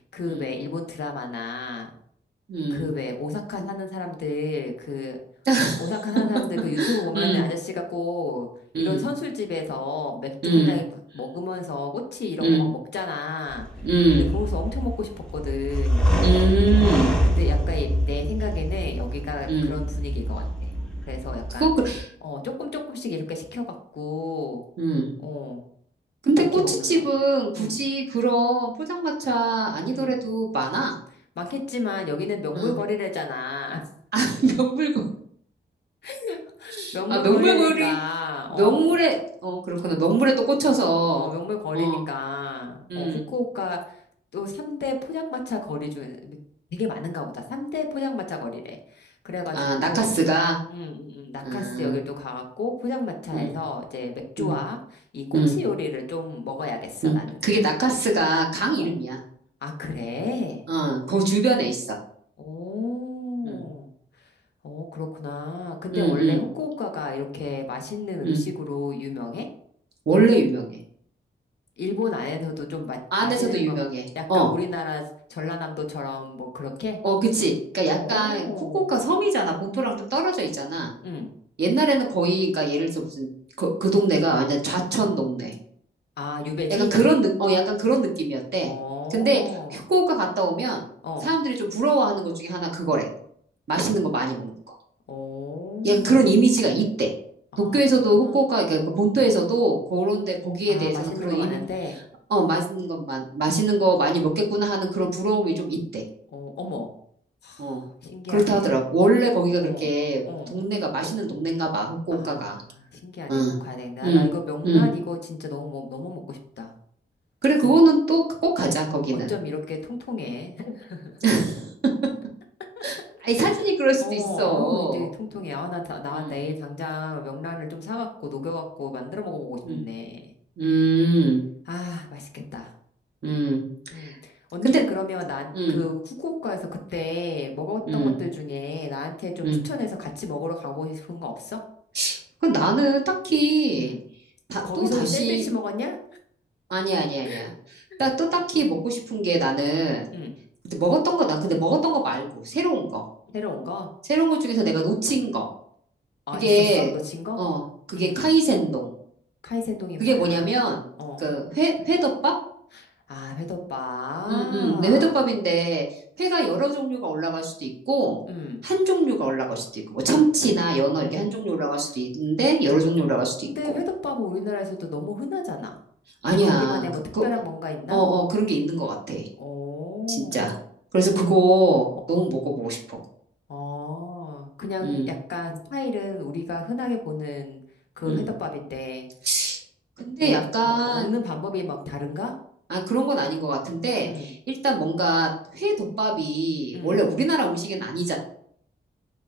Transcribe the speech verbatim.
그 왜 음, 일본 드라마나 그 음. 왜 오사카 사는 사람들 그 오사카 사는 사람들 그 유튜브 보면은 음, 아저씨 같고 이런 음, 선술집에서 맥주 한 음, 잔 먹으면서 꼬치 이런 거 막 음, 먹잖아. 근데 음, 거기서 엄청 먹고 싶었거든. 음, 근데 약간 이- 내 생각에는 여기가 그런 음. 분위기인 것 같아. 그래서 약간 그거, 그, 어 조금 조금씩 이렇게 시켜갖고 음. 어 근데 그렇게 먹는 거. 꼬치집은 응, 굳이 그런 포장마차 응. 아니더라도 많아. 많겠지만 여기는 응. 명물거리래잖아. 명물고, 아, 명물거리, 명물거리니까 어, 명물에, 어, 그렇구나. 명물에 또 어 꽂혀서, 어, 명물거리니까 어 음, 후쿠오카 또 삼 대 포장마차 거리 중에 되게 많은가 보다. 삼 대 포장마차 거리래. 아, 그래가지고 나카스가, 음, 음, 음, 나카스 아, 여기도 가갖고 음, 포장마차에서 이제 음, 맥주와 이 꼬치 음, 요리를 좀 먹어야겠어, 음. 나는. 그게 나카스가 강 어. 이름이야. 아, 그래? 어, 그 주변에 있어. 음, 오, 어, 그렇구나. 근데 음, 원래 음, 후쿠오카가 이렇게 맛있는 음. 음식으로 유명해? 원래 유명해. 일본 안에서도 좀 마, 안에서도 맛있는 거, 유명해. 약간 어, 우리나라 전라남도처럼 뭐 그렇게? 어, 그치. 그러니까 약간 오, 후쿠오카 섬이잖아. 본토랑 좀 떨어져 있잖아. 응. 옛날에는 거의, 그러니까 예를 들어서 무슨, 그, 그 동네가 완전 좌천 동네. 아, 약간 유배지? 그런, 느, 어, 약간 그런 느낌이었대. 근데 어, 후쿠오카 갔다 오면 어, 사람들이 좀 부러워하는 것 중에 하나 그거래. 맛있는 거 많이 먹는 거. 약간 그런 오, 이미지가 있대. 도쿄에서도 아, 후쿠오카, 그러니까 그 본토에서도 그런데 거기에 아, 대해서는 맛있는 그런 거 이미, 많은데, 어, 맛있는 거, 마, 맛있는 거 많이 먹겠구나 하는 그런 부러움이 좀 있대. 어, 어머, 어. 그렇다 신기하네. 하더라고. 원래 거기가 어, 그렇게 어. 동네가 맛있는 동네인가 봐, 후쿠오카가. 아, 신기하네. 응, 꼭 가야 되나? 나 응, 이거 응. 명란 이거 진짜 너무, 먹- 너무 먹고 싶다. 그래, 어, 그거는 또 꼭 가자, 거기는. 어쩜 이렇게 통통해? 아니, 사진이 그럴 어, 수도 어, 이제 있어. 통통해. 아, 나, 다- 나 응, 내일 당장 명란을 좀 사갖고, 녹여갖고 만들어 먹어보고 응, 싶네. 음, 아, 맛있겠다. 음. 음. 근데, 언니는 그러면 난 음, 그 후쿠오카에서 그때 먹었던 음, 것들 중에 나한테 좀 음. 추천해서 같이 먹으러 가고 싶은 거 없어? 그 나는 딱히, 응. 다, 또 거기서도 다시, 샌드위치 먹었냐? 아니야, 아니야, 아니야. 딱, 또 딱히 먹고 싶은 게 나는, 응. 근데 먹었던 거, 난 근데 먹었던 거 말고, 새로운 거. 새로운 거? 새로운 것 중에서 내가 놓친 거. 아, 있었어? 그게, 놓친 거? 어, 그게 응. 카이센동. 카이센동이 그게 뭐야? 뭐냐면, 어. 그, 회, 회덮밥? 아, 음, 음. 네, 회덮밥. 회덮밥인데, 회가 여러 종류가 올라갈 수도 있고, 응. 한 종류가 올라갈 수도 있고, 뭐 참치나 연어 이렇게 한 종류 올라갈 수도 있는데, 여러 종류 올라갈 수도 근데 있고. 회덮밥은 우리나라에서도 너무 흔하잖아. 아니야. 거기만의 뭐 그, 그, 특별한 뭔가 어, 있나? 어, 그런 게 있는 것 같아. 오, 진짜. 그래서 그거 너무 어, 먹어보고 싶어. 어, 그냥 음. 약간 스타일은 우리가 흔하게 보는 그 음. 회덮밥인데, 근데 뭐, 뭐 약간, 먹는 방법이 막 다른가? 아, 그런 건 아닌 것 같은데, 응, 일단 뭔가 회덮밥이 원래 응. 우리나라 음식은 아니잖아.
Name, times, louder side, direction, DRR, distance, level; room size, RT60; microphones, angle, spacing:
voice 1, 0.1-1.9 2.7-5.2 5.8-8.5 8.8-10.9 11.1-13.7 14.3-16.1 17.2-20.7 21.1-21.7 22.2-24.6 25.2-25.6 26.5-27.0 27.6-27.8 29.9-30.1 31.4-33.8 36.0-39.0 41.1-44.0 44.3-46.4 46.7-50.1 50.7-57.4 58.7-58.9 59.6-60.6 62.4-63.9 64.6-69.5 71.8-73.8 74.2-77.0 77.9-79.0 81.0-81.3 86.2-87.0 88.6-89.8 91.0-91.3 95.1-96.3 97.5-97.8 98.1-98.4 100.7-102.0 106.3-106.9 107.4-107.7 108.0-108.8 109.6-109.9 110.3-110.5 112.1-116.7 117.6-117.7 119.1-121.1 122.8-122.9 123.4-123.6 124.0-130.3 131.7-132.7 133.9-141.6 143.8-144.0 144.6-146.0 147.2-147.5 147.9-148.0 150.1-150.3 153.3-153.9 156.3-157.4 157.9-158.2 159.4-160.5 161.0-161.2 162.7-165.2 168.3-168.6 171.0-171.3 173.4-175.8 176.2-178.0 179.4-180.5 182.0-182.1 183.5-187.6 188.0-189.1 190.2-190.4 190.6-192.3 194.0-194.3 196.7-197.0, left 3 dB, 65° left, 6 dB, 0.5 m, -31 dB
voice 2, 2.5-2.8 5.5-5.8 6.8-7.4 8.7-9.0 10.4-10.8 12.4-12.6 13.8-14.3 16.2-17.2 19.5-19.7 21.6-22.1 24.8-25.1 26.2-31.0 32.5-32.7 34.1-35.0 36.8-38.0 38.5-39.2 39.4-41.3 41.7-42.0 42.9-43.2 49.5-50.6 51.4-52.0 53.3-53.5 54.4-54.6 55.3-55.5 57.0-57.2 57.4-59.2 60.7-62.0 63.4-63.6 65.9-66.4 68.2-68.4 70.1-70.8 73.1-74.5 77.0-78.5 78.7-80.9 81.6-83.3 83.6-85.5 86.7-88.7 89.1-89.4 89.7-90.9 91.2-93.1 93.7-94.7 95.8-97.1 97.6-101.6 102.3-106.0 107.6-107.8 108.3-110.2 110.5-112.6 113.3-113.6 114.0-114.3 114.6-114.9 117.4-119.3 121.2-121.7 122.8-125.1 126.1-126.4 129.6-129.8 130.6-131.4 133.2-133.6 133.9-134.2 134.6-134.8 135.5-135.8 137.9-138.1 139.4-139.6 141.9-143.9 144.5-145.4 146.7-147.5 148.0-150.1 150.6-153.0 154.1-155.5 156.4-156.9 157.4-157.6 157.9-158.9 160.0-160.8 161.2-162.3 164.3-165.8 166.2-168.2 168.6-173.5 176.2-176.9 177.1-177.2 177.9-179.3 180.1-180.5 180.9-183.0 184.8-185.1 188.0-188.3 189.2-189.6 190.0-191.1 192.7-198.2, right 2 dB, 60° right, 2 dB, 0.6 m, -22 dB
sound 1, 13.5-22.0, equal, 5° left, 0.4 m, -24 dB
3.1 x 2.8 x 2.3 m, 0.63 s
wide cardioid pair, 160°, 19 cm